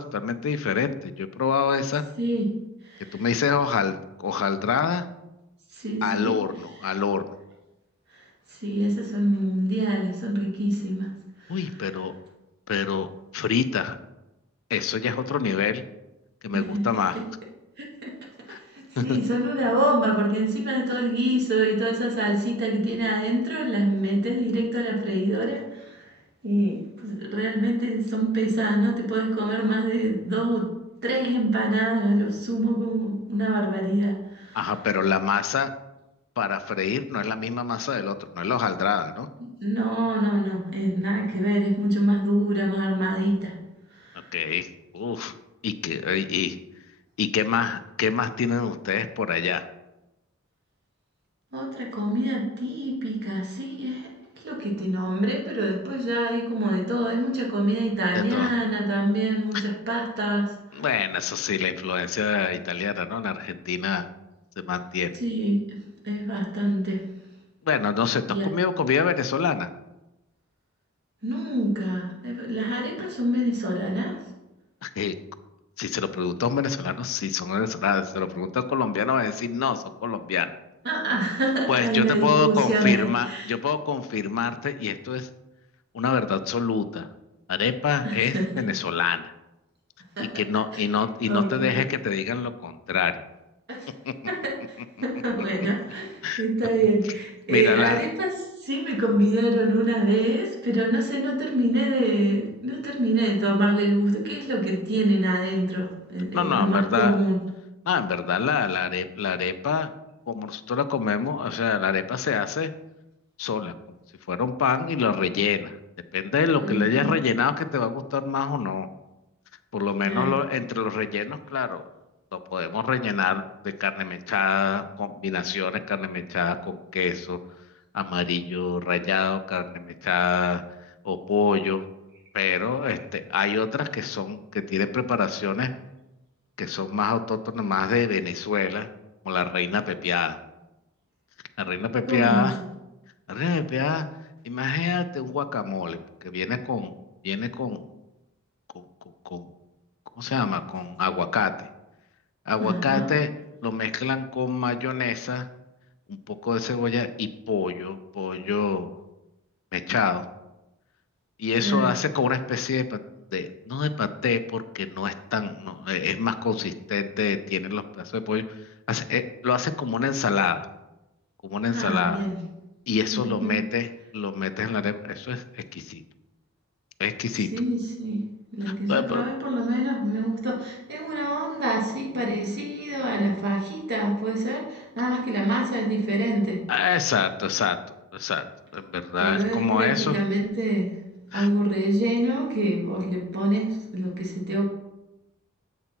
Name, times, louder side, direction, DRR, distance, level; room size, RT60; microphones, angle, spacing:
voice 1, 0.0-2.0 3.1-5.1 6.0-7.3 11.5-12.1 12.7-13.1 13.3-14.0 14.7-15.8 16.4-17.2 18.5-18.6 19.0-19.2 34.5-35.7 36.4-39.3 44.3-44.7 44.9-45.3 45.6-46.6 47.2-49.6 58.1-58.5 59.5-59.6 60.8-64.1 64.6-65.1 67.6-69.7 74.8-75.1 75.8-80.5 81.7-85.3 85.9-87.1 87.5-89.3 90.2-93.2 94.1-94.2 96.2-96.4 97.5-98.0 106.3-107.2 107.9-109.9 110.3-112.7 113.4-114.0 114.3-115.8 116.1-118.9 119.7-121.8 122.3-127.4 127.9-130.6 131.0-131.8 132.3-135.7 136.6-138.9 139.3-140.4 141.6-142.6 143.3-144.1 144.4-146.9 147.2-147.9 149.3-149.5 150.2-151.7 152.5-153.3 153.6-155.5 156.1-158.9 159.7-160.3 161.4-163.0 163.3-168.4 168.9-170.7 171.4-172.2 172.9-173.9 174.1-176.0 177.0-177.5 178.7-179.3 186.7-187.8 188.1-188.4 188.7-190.2 191.3-191.5, left 6 dB, 70° left, 13 dB, 0.4 m, -26 dB
voice 2, 2.9-3.2 5.7-6.3 8.5-11.1 11.4-11.6 16.5-16.8 17.8-18.1 18.5-26.1 26.4-30.7 31.0-34.7 39.4-43.5 43.9-44.3 51.5-54.1 54.4-60.9 65.2-65.6 66.0-67.0 68.3-68.5 71.2-74.2 80.8-83.5 88.0-88.6 90.2-90.3 90.7-91.0 91.3-91.8 93.7-93.9 94.2-98.3 98.6-107.4 116.6-117.1 120.0-120.3 142.1-142.5 152.6-153.1 161.6-161.9 171.7-172.4 173.1-173.5 177.5-178.2 178.5-186.6 189.2-191.0 191.3-194.6, right 1 dB, 55° right, -1 dB, 1.6 m, -25 dB
7.9 x 4.3 x 4.1 m, 0.95 s
head